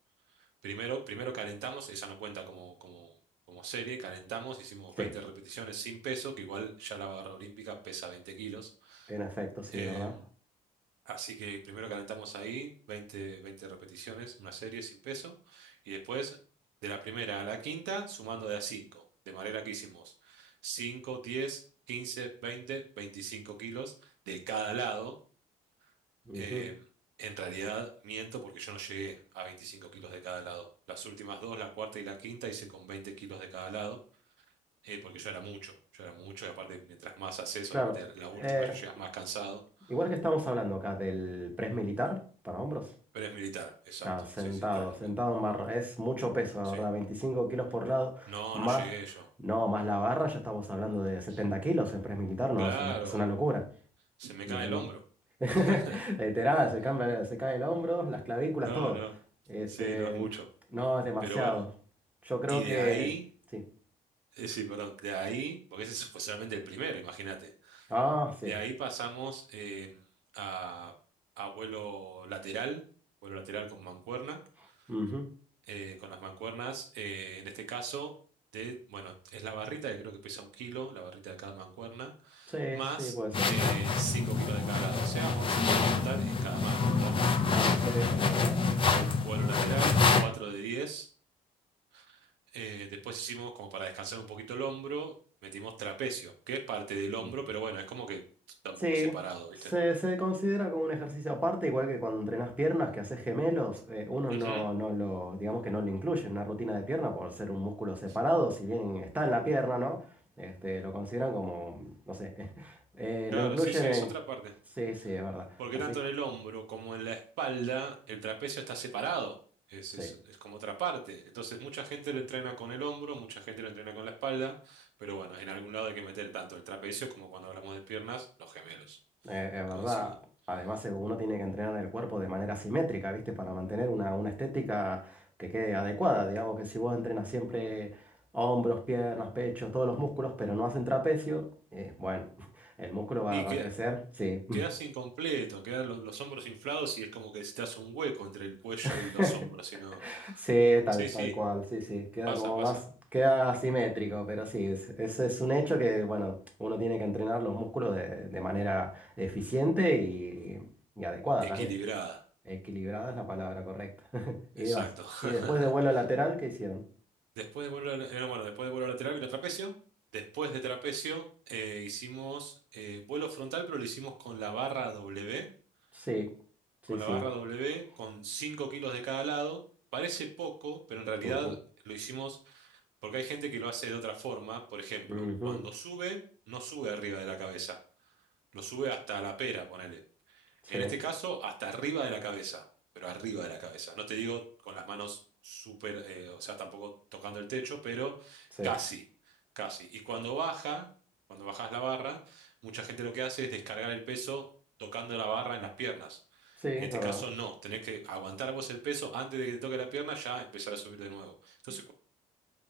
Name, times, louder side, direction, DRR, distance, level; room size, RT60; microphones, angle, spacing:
voice 1, 0.6-3.1 3.5-9.1 9.7-10.2 11.1-16.4 16.8-21.6 21.9-25.2 26.3-26.8 27.2-34.0 34.8-39.9 43.1-44.1 44.4-45.0 46.7-46.8 48.3-49.2 51.3-51.4 52.6-53.2 54.2-55.0 55.7-56.0 58.6-59.1 59.7-60.5 61.2-61.6 62.5-63.2 64.3-67.9 68.5-70.0 70.3-70.9 71.4-72.8 73.2-74.4 75.7-78.1 78.5-83.1 83.5-87.6 89.2-91.1 91.9-92.2 92.5-95.1 95.4-98.2 98.6-99.7 104.3-104.7 108.1-108.2 113.3-114.5 115.6-119.4 119.7-129.0 129.3-129.4 129.7-130.1 143.3-143.7 144.5-150.5 151.0-151.3 152.3-152.7 161.4-162.2 164.6-165.7 167.4-169.7 170.1-175.5 176.9-179.6 179.9-181.6 181.8-186.2 186.5-187.8 188.5-190.0 190.3-192.7 193.0-200.9 201.3-204.5 204.8-211.9, right 6 dB, 70° right, 5 dB, 0.5 m, -38 dB
voice 2, 9.1-10.1 26.3-26.7 37.7-38.0 38.3-38.8 39.9-42.2 42.4-42.9 44.0-48.8 49.4-53.6 54.5-54.8 55.4-59.0 59.5-60.3 60.7-61.7 62.2-63.1 67.9-68.5 74.9-75.3 82.5-83.5 87.5-88.7 88.9-89.1 97.2-97.3 98.8-99.1 99.7-110.0 110.4-114.1 114.8-115.5 115.9-116.0 120.0-120.1 129.2-130.2 130.5-138.0 138.3-144.6 148.8-149.4 150.0-152.8 153.1-160.7 161.0-161.7 162.5-164.9 165.2-166.8 175.9-176.3 176.9-177.3 181.2-181.5 185.1-185.6 190.7-190.9 198.6-198.7 206.6-207.2, equal, 10° right, 3 dB, 0.8 m, -32 dB
sound 1, 83.3-90.2, left 4 dB, 25° left, 0.5 m, -27 dB
4.4 x 2.6 x 2.7 m, 0.43 s
hypercardioid pair, 45°, 19 cm